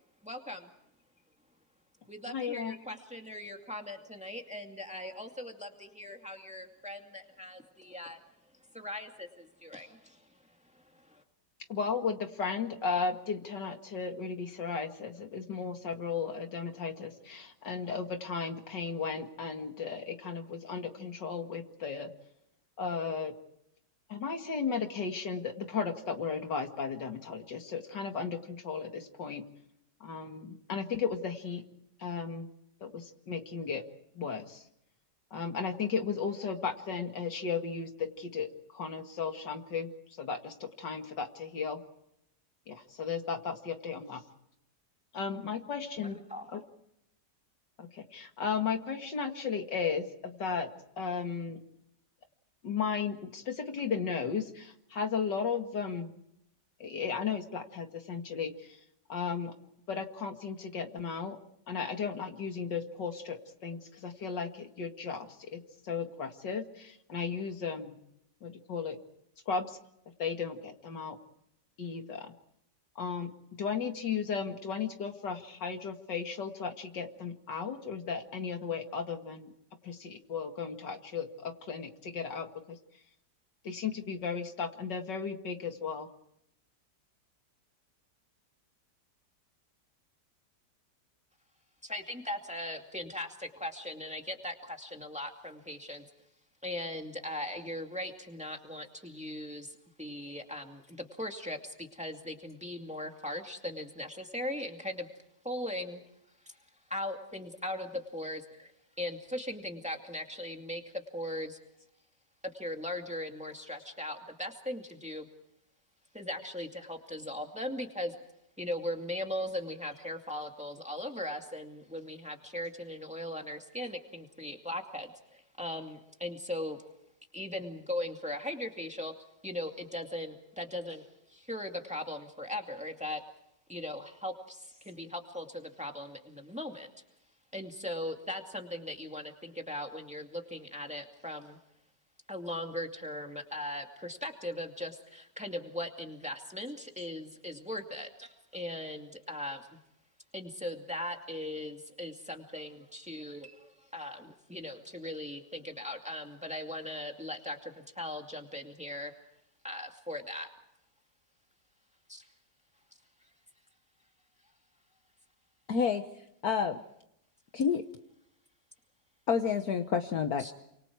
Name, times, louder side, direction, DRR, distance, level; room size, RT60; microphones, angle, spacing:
voice 1, 0.2-0.7 2.1-8.2 8.7-10.4 10.7-11.2 46.0-46.5 91.8-96.1 96.6-105.1 105.4-106.0 106.5-106.6 106.9-108.7 109.0-111.6 112.5-115.3 116.1-118.1 118.6-126.8 127.3-129.1 129.4-133.2 133.7-136.9 137.5-141.6 142.3-149.8 150.3-159.1 159.6-160.5 162.1-162.3 170.4-170.5, left 1 dB, 5° right, 3 dB, 2.3 m, -39 dB
voice 2, 2.3-2.8 11.7-22.1 22.8-23.3 24.1-29.4 30.0-31.6 32.0-32.5 32.8-33.8 34.2-34.6 35.3-39.9 40.2-41.8 42.7-44.2 45.1-46.2 46.5-46.6 47.8-50.7 51.0-51.6 52.6-56.1 56.8-58.8 59.1-59.5 59.9-61.4 61.7-68.0 68.4-69.0 69.5-69.8 70.2-71.2 71.8-72.3 73.0-73.3 73.6-79.5 79.8-82.8 83.6-86.1, left 6 dB, 85° left, 5 dB, 2.7 m, -35 dB
voice 3, 165.7-166.1 166.4-166.8 167.5-167.8 169.3-170.5, left 6 dB, 60° left, 6 dB, 1.5 m, -28 dB
29.0 x 26.5 x 4.7 m, 0.79 s
omnidirectional pair, 1.8 m